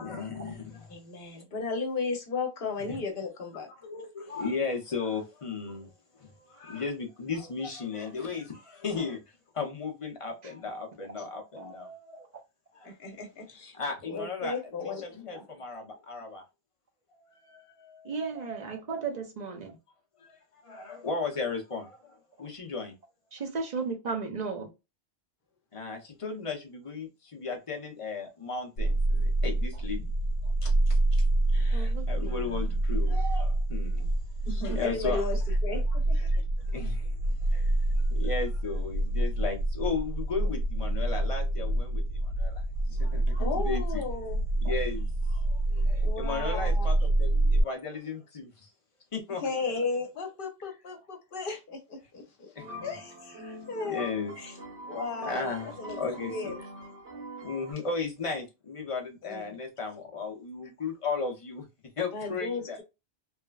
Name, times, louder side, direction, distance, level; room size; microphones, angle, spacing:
voice 1, 0.0-0.9 2.9-3.0 3.7-9.2 9.5-12.3 12.7-12.9 13.5-16.4 17.1-18.2 20.2-20.4 20.6-22.9 25.7-30.1 30.4-34.1 34.6-35.3 35.7-35.8 36.2-36.4 36.7-37.8 38.1-42.6 42.9-44.0 44.6-48.7 49.1-49.8 52.5-52.8 53.4-54.3 55.2-56.5 57.4-61.7 62.0-62.8, left 4 dB, 35° left, 0.7 m, -36 dB
voice 2, 0.9-3.7 12.8-13.8 14.0-15.0 15.3-15.4 34.5-36.3 43.4-44.4 46.0-46.9 49.3-53.4 53.7-54.6 54.9-56.6 59.2-59.6 62.1-62.8, left 4 dB, 60° left, 1.0 m, -35 dB
voice 3, 18.0-19.8 23.3-24.7 31.7-32.7 34.7-34.8, right 5 dB, 45° right, 0.7 m, -35 dB
sound 1, 28.8-47.6, right 1 dB, 85° left, 1.0 m, -27 dB
sound 2, 52.6-57.7, right 1 dB, 85° right, 1.3 m, -44 dB
3.2 x 2.1 x 2.3 m
omnidirectional pair, 1.1 m